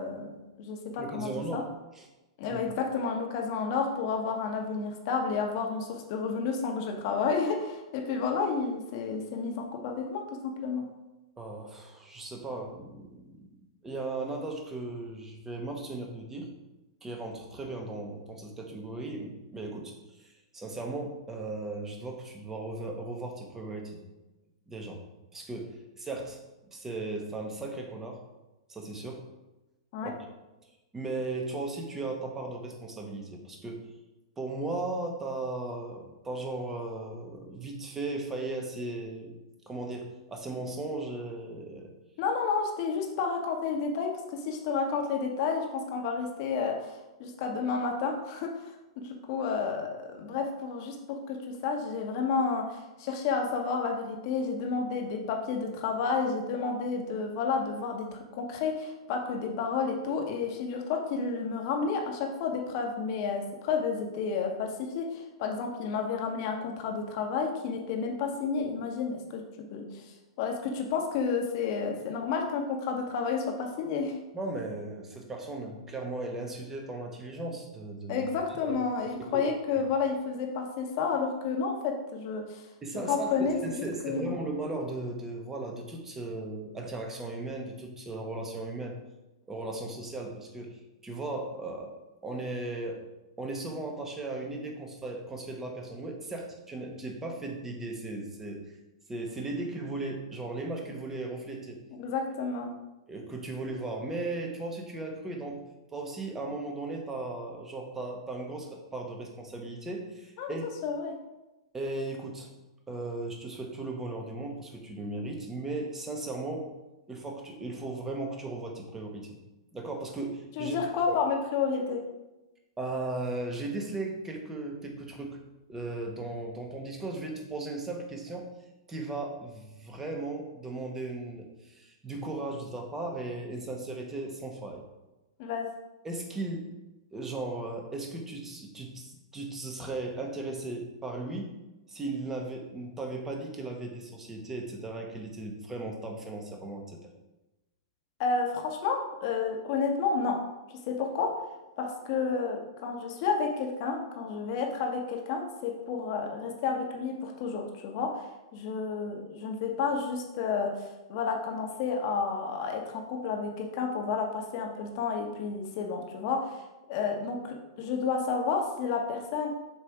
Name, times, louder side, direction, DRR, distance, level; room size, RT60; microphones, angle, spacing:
voice 1, 0.0-1.6 2.4-10.9 29.9-30.1 42.2-48.5 49.0-69.4 69.7-70.0 70.4-74.2 78.1-82.6 83.1-83.6 84.0-84.3 102.0-102.7 110.4-110.6 110.8-111.2 120.6-122.0 135.4-135.7 148.2-150.4 150.8-151.3 151.8-158.3 158.5-166.6 166.9-169.5, left 5 dB, 50° left, 2 dB, 1.3 m, -31 dB
voice 2, 1.0-1.7 1.9-2.1 2.5-2.6 11.4-16.5 17.0-24.0 24.7-25.0 25.3-26.4 26.7-28.2 28.7-29.3 30.0-30.1 30.9-33.8 34.4-39.3 39.7-41.9 74.3-78.8 79.0-79.5 82.8-89.0 89.5-91.9 92.2-93.0 93.4-98.6 99.1-101.8 103.1-105.6 105.9-110.7 111.7-112.5 112.9-116.7 117.1-119.4 119.7-120.8 121.1-121.2 122.8-125.4 125.7-128.5 128.9-134.8 136.0-136.7 137.1-141.5 141.9-147.1, right 2 dB, 15° right, 2 dB, 1.3 m, -37 dB
7.2 x 3.3 x 4.9 m, 1.0 s
hypercardioid pair, 115°, 3 cm